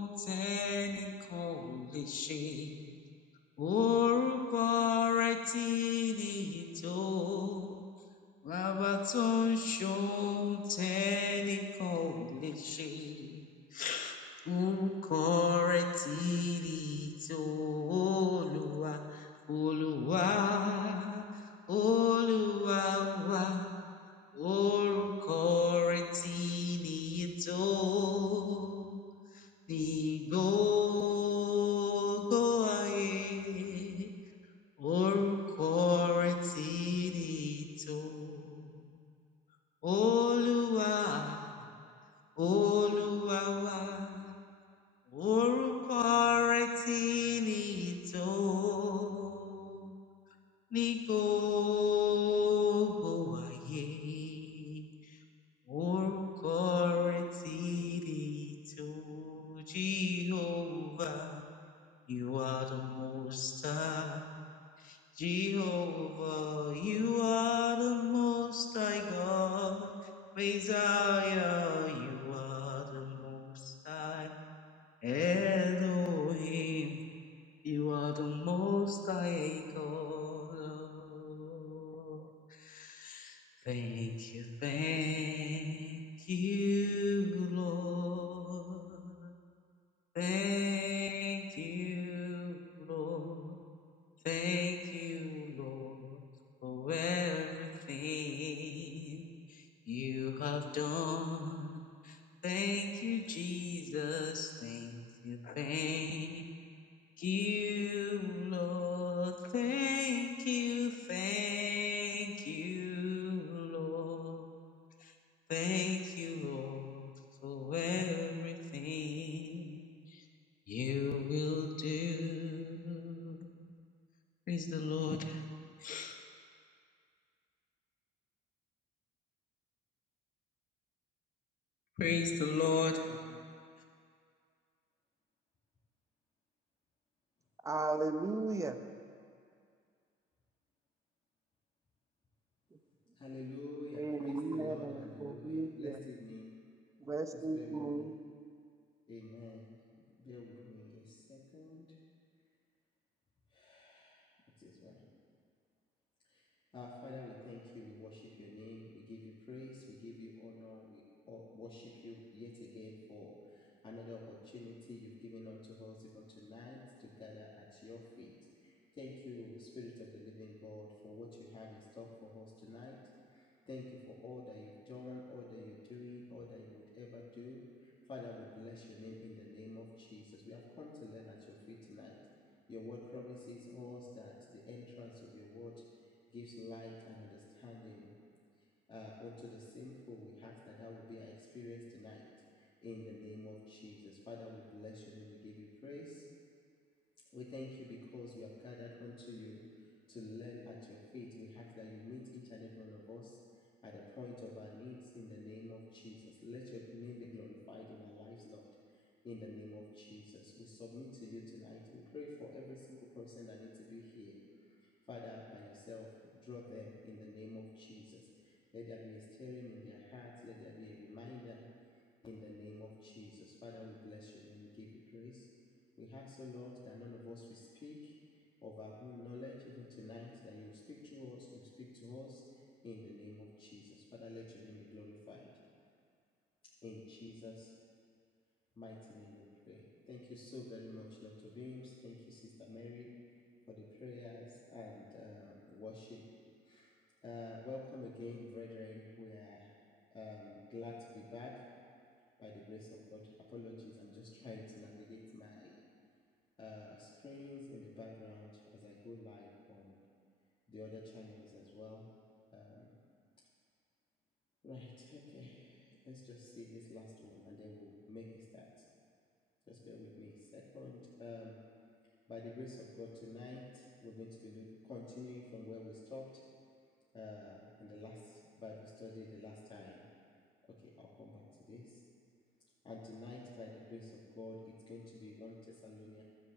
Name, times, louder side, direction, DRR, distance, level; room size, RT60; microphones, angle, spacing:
voice 1, 0.0-3.0 3.6-7.8 8.4-13.4 13.7-14.2 14.4-23.8 24.3-29.0 29.3-34.1 34.8-39.0 39.8-41.7 42.4-44.4 45.1-49.9 50.7-55.2 55.7-61.4 62.1-64.2 64.8-69.9 70.3-74.3 75.0-77.0 77.6-83.4 83.6-89.3 90.1-93.6 94.2-96.2 96.6-102.2 102.4-106.4 107.2-114.5 115.0-115.1 115.5-117.1 117.4-120.2 120.7-123.7 124.5-125.4 125.8-126.2 132.0-133.1, left 6 dB, 55° left, 5 dB, 1.3 m, -33 dB
voice 2, 133.1-133.4 143.1-146.5 147.3-148.1 149.1-149.8 150.2-152.0 153.5-155.0 156.3-161.0 161.3-168.3 168.6-173.0 173.3-182.2 182.7-185.7 186.0-188.1 188.9-192.2 192.5-196.2 197.3-208.7 208.9-214.4 214.7-221.6 222.2-225.5 226.0-235.5 236.8-237.7 238.8-243.1 243.7-246.2 246.6-247.0 247.2-249.7 250.1-251.5 252.4-255.8 256.6-260.0 260.7-262.1 262.5-262.9 264.6-268.9 269.7-271.6 272.3-276.2 277.1-280.0 280.6-282.0 282.8-286.2, left 3 dB, 30° left, -7 dB, 2.4 m, -50 dB
voice 3, 137.6-138.7 144.0-146.0 147.1-148.1, right 2 dB, 20° right, 8 dB, 0.9 m, -36 dB
12.5 x 7.8 x 7.9 m, 2.2 s
cardioid pair, 110°, 17 cm